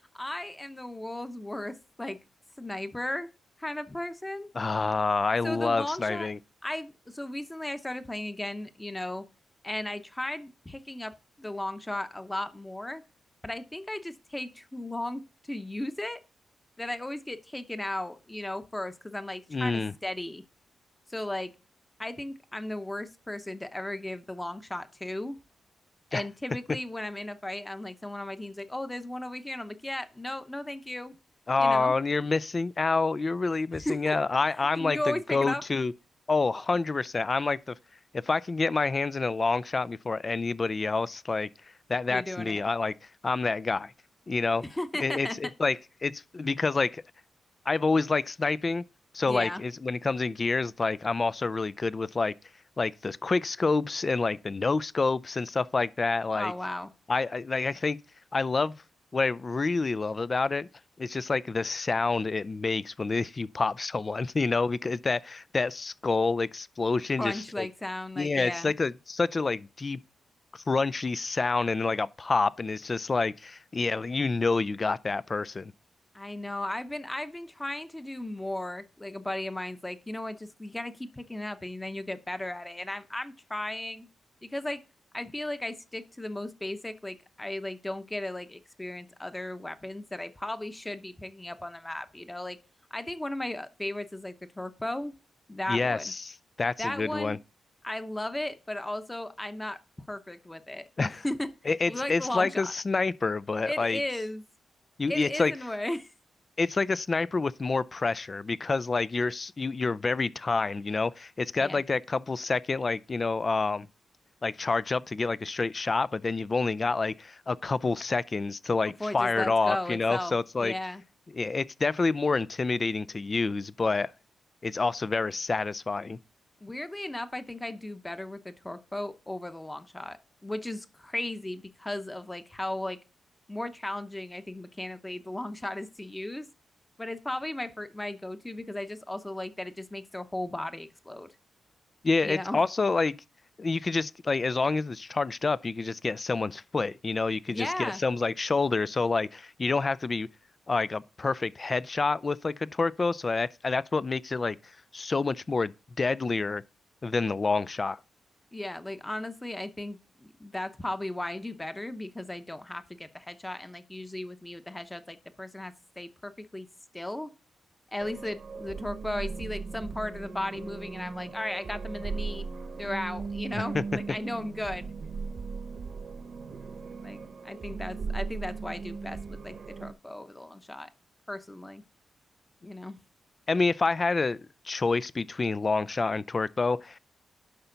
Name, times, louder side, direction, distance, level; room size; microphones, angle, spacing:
voice 1, 0.1-2.2 2.6-3.3 3.6-4.5 5.4-6.3 6.6-9.3 9.6-13.0 13.4-16.2 16.8-20.4 21.1-21.5 22.0-25.4 26.1-31.1 31.6-31.9 33.7-34.2 34.6-35.6 42.1-42.6 44.6-45.5 49.3-49.6 56.3-56.9 67.2-68.7 76.1-84.1 84.4-84.8 85.1-92.6 92.9-95.1 95.5-96.1 96.8-97.4 97.8-99.8 100.1-101.5 101.9-102.7 103.6-104.4 105.1-106.1 111.6-111.8 119.0-121.0 126.6-130.2 130.4-133.0 133.5-136.5 137.0-141.3 142.2-142.6 147.5-148.0 158.5-166.7 166.9-167.3 167.9-172.5 172.8-174.9 177.0-179.5 179.8-180.9 181.3-181.8 182.6-183.0, left 1 dB, 15° left, 0.9 m, -36 dB
voice 2, 4.5-6.4 19.5-19.9 26.1-26.2 31.5-35.9 36.3-37.7 38.1-41.5 41.9-42.9 43.2-43.9 44.3-44.6 45.0-47.0 47.7-48.8 49.1-52.3 52.8-56.5 57.1-58.0 58.3-58.8 59.1-60.7 61.0-67.7 68.2-70.0 70.5-75.7 95.7-97.4 101.0-101.2 101.7-104.0 105.0-105.5 106.6-113.9 114.4-120.7 121.3-124.1 124.6-126.2 142.0-143.2 143.6-150.3 150.7-154.6 154.9-155.7 156.0-156.6 157.0-158.0 173.5-173.8 183.5-187.0, left 3 dB, 35° left, 0.4 m, -28 dB
sound 1, 168.0-179.9, right 4 dB, 55° right, 1.1 m, -37 dB
11.5 x 5.6 x 3.9 m
cardioid pair, 100°, 0 cm